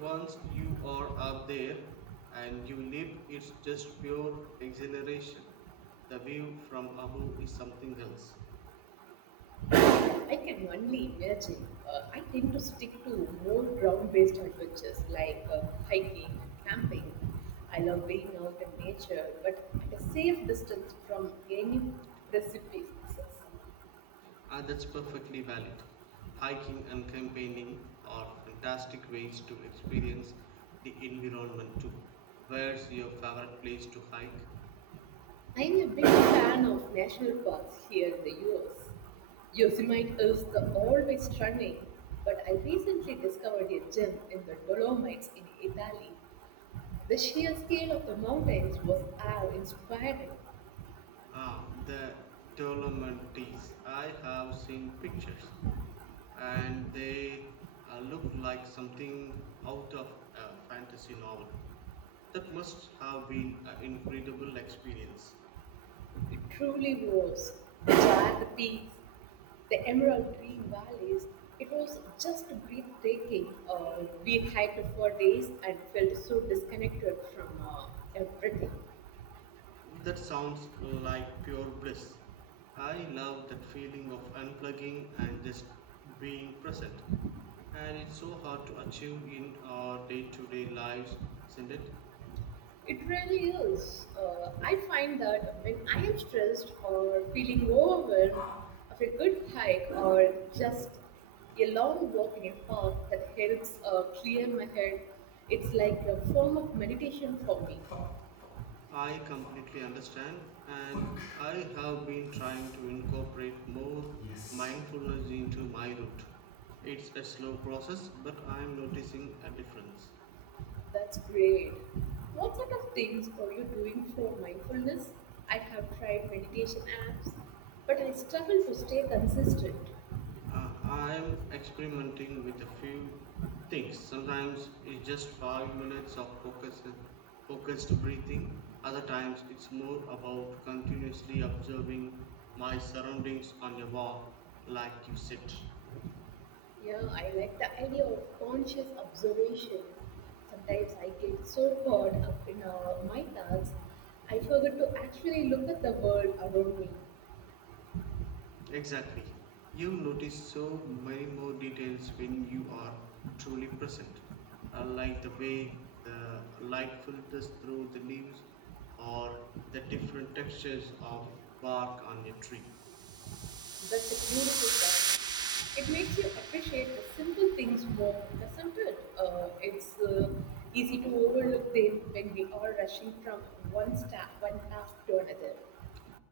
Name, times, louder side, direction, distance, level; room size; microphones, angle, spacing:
voice 1, 0.0-2.0 2.3-5.5 6.1-8.4 24.2-32.0 32.5-34.5 51.3-55.5 56.3-57.6 57.8-61.5 62.3-65.3 79.8-82.2 82.7-85.6 86.0-87.0 87.7-91.2 91.5-91.9 108.9-114.2 114.5-116.3 116.8-120.1 130.5-133.3 133.7-137.1 137.5-138.6 138.8-142.1 142.6-144.3 144.6-145.6 158.7-159.5 159.7-163.1 163.4-164.2 164.7-168.4 168.9-169.4 169.7-172.7, right 10 dB, 45° right, 3.5 m, -41 dB
voice 2, 9.7-11.4 11.9-12.7 13.1-15.6 15.9-16.3 16.7-17.3 17.7-18.5 18.8-19.6 20.0-20.4 20.7-20.8 21.1-21.9 22.3-22.4 22.7-22.8 35.6-37.6 37.9-38.6 39.5-41.7 42.3-45.1 45.6-46.0 47.1-50.2 55.6-55.7 56.5-56.6 66.6-67.4 67.8-68.8 69.7-71.2 71.7-71.9 72.2-77.5 77.7-77.8 78.2-78.7 85.2-85.3 92.9-93.8 94.2-98.4 99.0-100.8 101.6-102.9 103.4-103.6 103.8-105.0 105.5-107.7 111.0-111.1 113.0-113.1 120.9-121.7 122.4-125.0 125.5-127.1 127.9-129.7 137.9-138.0 140.8-141.0 141.3-141.4 146.8-148.9 149.2-149.8 150.7-153.6 154.3-156.9 173.9-175.0 175.8-176.9 177.2-178.2 178.6-179.7 180.0-180.3 180.7-183.4 183.7-184.8 185.1-185.5, right 12 dB, 75° right, 2.2 m, -31 dB
Yell, 98.3-115.5, left 4 dB, 55° left, 7.8 m, -52 dB
trance noise rise reverse crush, 173.1-177.6, right 8 dB, 20° right, 0.6 m, -34 dB
29.5 x 16.5 x 2.7 m
hypercardioid pair, 115°, 20 cm